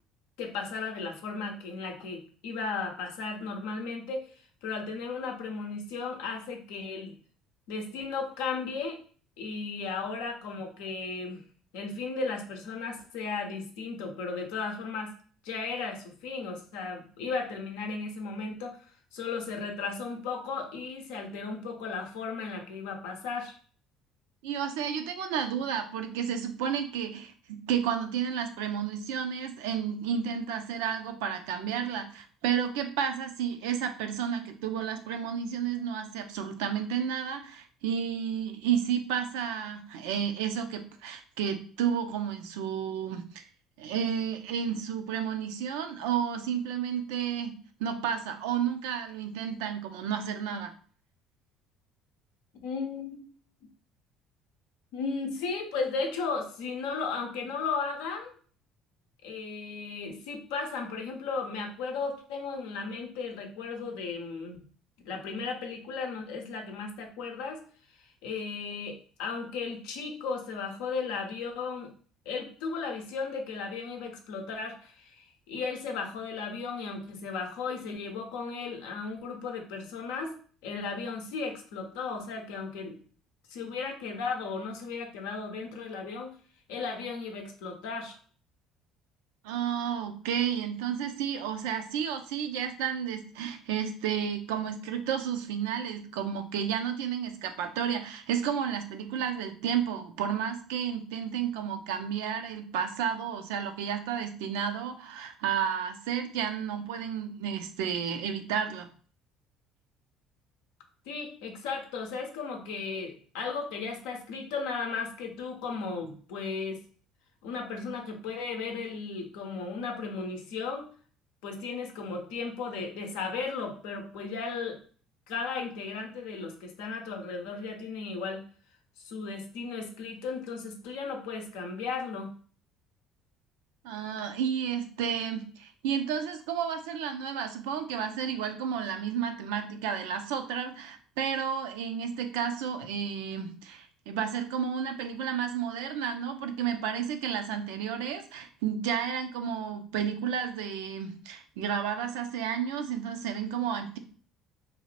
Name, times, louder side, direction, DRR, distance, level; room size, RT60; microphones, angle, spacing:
voice 1, 0.4-7.2 7.7-9.0 9.4-11.4 11.7-15.1 15.4-18.8 19.1-23.6 52.6-53.3 54.9-58.3 59.2-64.6 65.1-67.6 68.0-71.9 72.3-80.4 80.6-83.0 83.5-86.4 86.7-88.2 111.1-116.8 117.4-120.9 121.4-124.8 125.3-128.4 129.0-132.4, left 4 dB, 80° left, 3 dB, 0.6 m, -35 dB
voice 2, 24.4-43.4 43.8-50.7 89.4-108.9 133.8-154.0, right 8 dB, 85° right, 7 dB, 0.4 m, -32 dB
2.7 x 2.4 x 3.1 m, 0.43 s
supercardioid pair, 75°, 0 cm